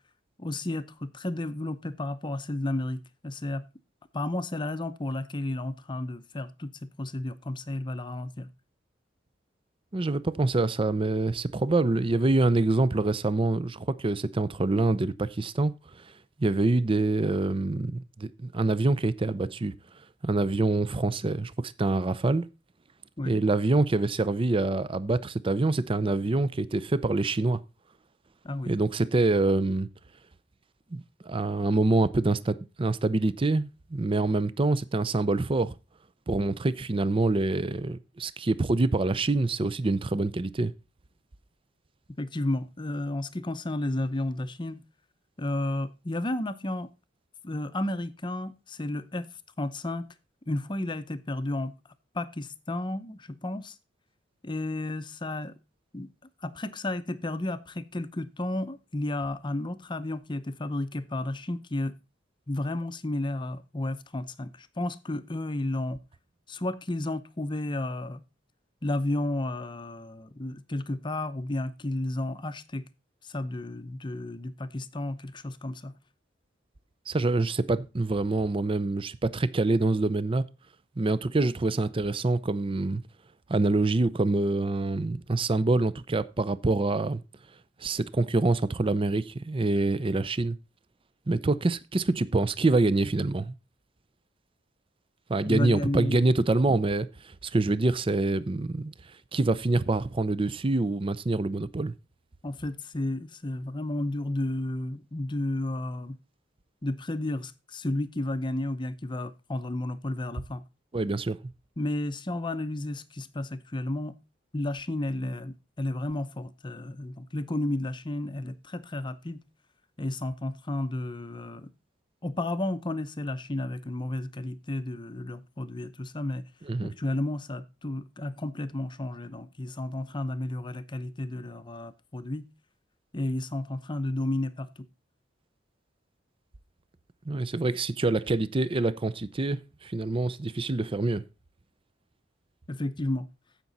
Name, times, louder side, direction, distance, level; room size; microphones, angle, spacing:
voice 1, 0.4-3.6 4.1-8.5 23.2-23.4 28.4-28.8 42.2-44.8 45.4-46.9 47.4-49.3 49.6-50.1 50.5-51.8 52.1-53.8 54.4-55.6 55.9-56.1 56.4-62.0 62.5-66.0 66.5-68.2 68.8-72.9 73.2-75.9 95.5-96.2 102.4-106.2 106.8-110.6 111.8-114.2 114.5-119.4 120.0-121.7 122.2-126.5 126.8-132.5 133.1-134.9 142.7-143.3, left 1 dB, 25° left, 0.7 m, -32 dB
voice 2, 9.9-16.1 16.4-19.7 20.2-22.5 23.2-27.6 28.7-29.9 30.9-35.8 36.3-40.7 77.1-80.4 81.0-83.0 83.5-87.2 87.8-90.6 91.3-93.6 95.3-98.9 99.3-101.9 110.9-111.4 126.7-126.9 137.3-141.2, right 2 dB, 30° right, 0.5 m, -26 dB
15.0 x 5.9 x 4.1 m
head